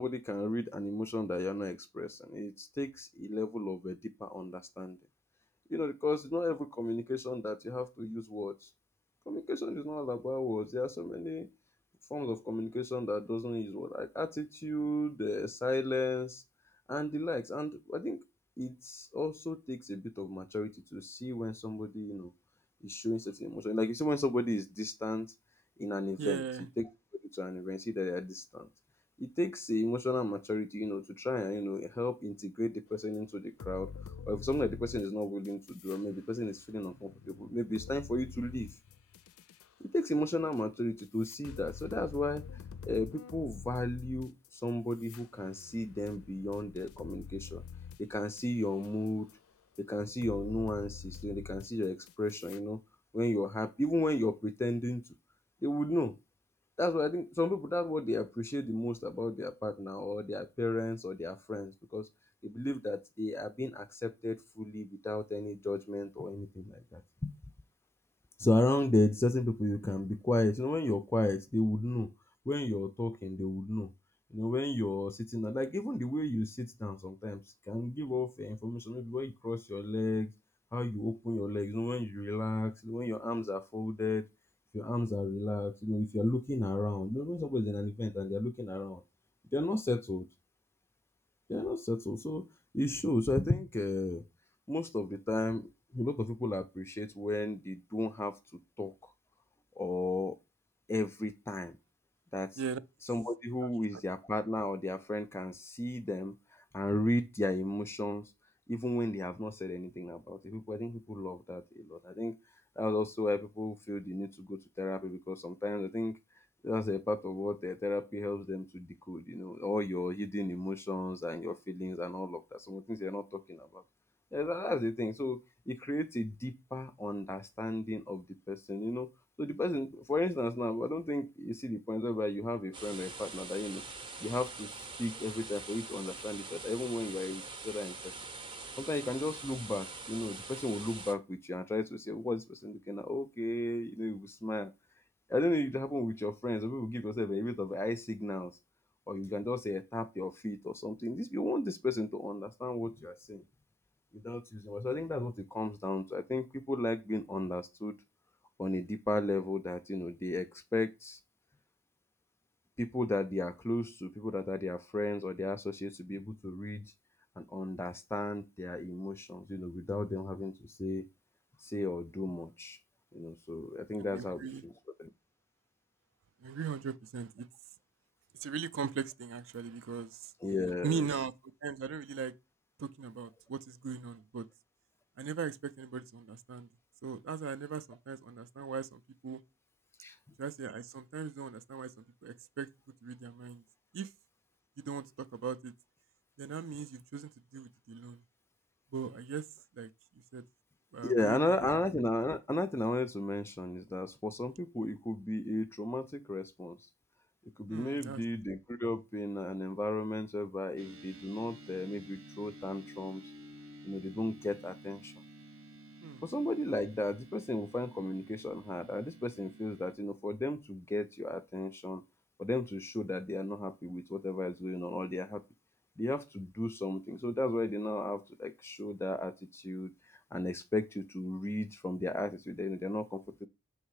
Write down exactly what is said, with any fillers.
Nobody can read an emotion that you're not expressing. It takes a level of a deeper understanding. You know, because it's not every communication that you have to use words. Communication is not all about words. There are so many forms of communication that doesn't use words, like attitude, uh, silence, and the likes. And I think it also takes a bit of maturity to see when somebody, you know, is showing certain emotion. Like you see when somebody is distant in an event, Yeah. you take somebody to an event, see that they are distant. It takes a emotional maturity, you know, to try and you know help integrate the person into the crowd. Or if something that the person is not willing to do, or maybe the person is feeling uncomfortable, maybe it's time for you to leave. It takes emotional maturity to see that. So that's why uh, people value somebody who can see them beyond their communication. They can see your mood, they can see your nuances, you know, they can see your expression, you know, when you're happy, even when you're pretending to, they would know. That's what I think some people, that's what they appreciate the most about their partner or their parents or their friends, because they believe that they are being accepted fully without any judgment or anything like that. So around there, certain people you can be quiet. You know, when you're quiet, they would know. When you're talking, they would know. You know, when you're sitting down, like even the way you sit down sometimes can give off uh, information. Maybe when you cross your legs, how you open your legs, you know, when you relax, you know, when your arms are folded, if your arms are relaxed, you know, if you're looking around, you know, when somebody's in an event and they're looking around, they're not settled. They're not settled. So it shows. So I think uh, most of the time, a lot of people appreciate when they don't have to talk or every time that Yeah. That's, somebody who is their partner or their friend can see them and read their emotions even when they have not said anything about it. People, I think people love that a lot. I think that's also why people feel the need to go to therapy, because sometimes I think that's a part of what the therapy helps them to decode, you know, all your hidden emotions and your feelings and all of that. Some things they're not talking about. Yeah, that- that's the thing. So it creates a deeper understanding of the person, you know. So the person, for instance, now I don't think you see the point whereby you have a friend or a partner that you know you have to speak every time for you to understand each other, even when you are with each other in person. Sometimes you can just look back, you know, the person will look back with you and try to say, what's this person looking at? Okay, you know, you will smile. I don't know if it happen with your friends, or people give yourself a bit of eye signals, or you can just say tap your feet or something. This you want this person to understand what you are saying without using words. So I think that's what it comes down to. I think people like being understood on a deeper level, that you know they expect people that they are close to, people that are their friends or their associates, to be able to read and understand their emotions, you know, without them having to say say or do much. You know, so I think I that's how it agree. feels for them. I agree hundred percent. It's it's a really complex thing actually because me Yes. now sometimes I don't really like talking about what is going on, but I never expect anybody to understand. So that's why I never sometimes understand why some people should I say I sometimes don't understand why some people expect people to read their minds. If you don't want to talk about it, then that means you've chosen to deal with it alone. But I guess like you said, uh, Yeah, maybe another another thing, I- another thing I wanted to mention is that for some people it could be a traumatic response. It could be hmm, that's maybe they grew up in an environment whereby if they do not uh, maybe throw tantrums, you know, they don't get attention. For hmm, somebody like that, this person will find communication hard, and this person feels that you know for them to get your attention, for them to show that they are not happy with whatever is going on or they are happy, they have to do something. So that's why they now have to like show that attitude and expect you to read from their attitude. They, they're not comfortable.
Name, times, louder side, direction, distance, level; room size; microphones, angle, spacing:
voice 1, 0.0-5.0 5.7-8.7 9.3-11.5 12.1-16.4 16.9-18.2 18.6-22.3 22.8-25.3 25.8-26.4 26.8-26.9 27.3-28.7 29.2-33.9 34.3-38.8 39.8-42.5 42.8-47.6 48.0-49.3 49.8-52.8 53.1-55.0 55.6-56.2 56.8-62.1 62.4-67.4 68.4-72.1 72.5-73.9 74.3-77.4 77.7-80.3 80.7-84.2 84.7-89.0 89.5-90.3 91.5-92.5 92.7-94.2 94.7-98.4 98.8-99.1 99.8-100.4 100.9-101.8 102.3-102.6 103.0-108.3 108.7-112.4 112.8-116.1 116.6-123.8 124.3-125.4 125.7-129.1 129.4-133.8 134.2-138.1 138.8-144.7 145.3-148.6 149.1-153.4 154.1-158.0 158.6-161.2 162.8-166.9 167.4-171.1 171.6-172.8 173.1-174.7 175.0-175.1 180.4-181.0 190.0-190.2 201.0-206.8 207.6-213.2 213.8-215.1 216.2-222.0 222.4-225.4 226.0-233.5, left 1 dB, 10° left, 0.3 m, -34 dB
voice 2, 26.2-26.7 102.6-102.8 103.6-103.7 174.1-174.6 176.4-177.5 178.4-180.3 180.8-181.3 181.6-182.3 182.8-184.5 185.2-186.7 187.0-189.4 190.4-192.7 193.0-193.6 193.9-194.1 194.8-195.7 196.4-198.2 198.9-199.5 199.7-199.9 200.3-200.4 200.9-201.7 207.7-208.2 216.0-216.2, right 6 dB, 65° right, 0.4 m, -39 dB
sound 1, 33.1-33.2 33.6-36.0 36.4-39.7 40.5-40.6 41.0-48.4 48.8-49.3 49.8-49.9 50.2-52.6, left 6 dB, 90° left, 0.4 m, -46 dB
sound 2, 132.7-141.1, right 3 dB, 25° right, 0.6 m, -44 dB
sound 3, 210.8-219.9, right 1 dB, 85° right, 1.4 m, -52 dB
6.5 x 3.3 x 4.7 m
head